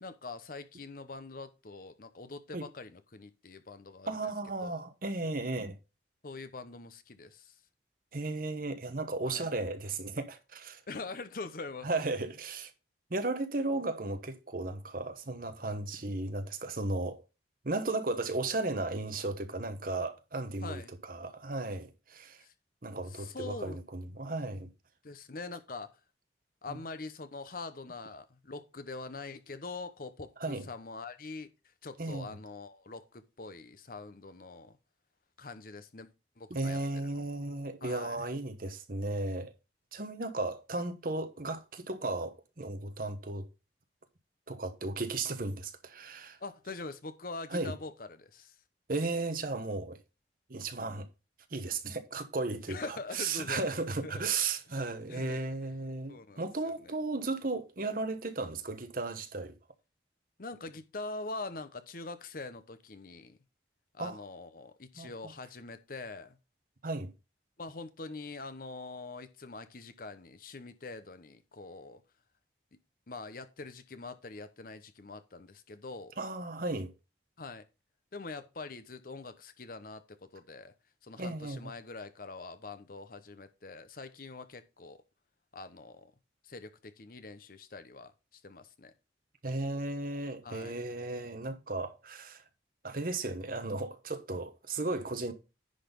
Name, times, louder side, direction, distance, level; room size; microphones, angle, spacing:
voice 1, 0.0-4.3 4.6-4.9 6.2-7.6 9.2-9.5 10.9-11.9 20.6-20.9 22.4-22.5 23.1-23.8 25.0-25.9 26.6-34.8 35.4-36.1 36.4-36.8 37.1-37.2 37.8-38.2 46.4-48.6 52.7-54.2 55.1-55.4 56.1-56.9 60.4-63.4 63.9-66.4 67.6-72.0 72.7-72.8 73.1-76.2 77.4-77.6 78.1-80.7 81.0-85.0 85.5-86.1 86.4-88.9 90.4-90.7, left 3 dB, 50° left, 0.8 m, -44 dB
voice 2, 4.1-5.8 8.1-10.8 11.8-12.7 13.1-17.2 17.6-22.4 22.8-24.7 26.7-26.8 30.4-30.7 32.0-32.4 36.5-39.5 39.9-43.5 44.5-46.4 47.5-47.7 48.9-50.0 50.5-51.1 51.5-59.5 64.0-64.2 65.0-65.1 66.8-67.1 76.2-76.9 81.2-81.7 89.4-92.4 92.8-95.3, right 2 dB, 50° right, 1.1 m, -35 dB
10.0 x 4.1 x 5.3 m
head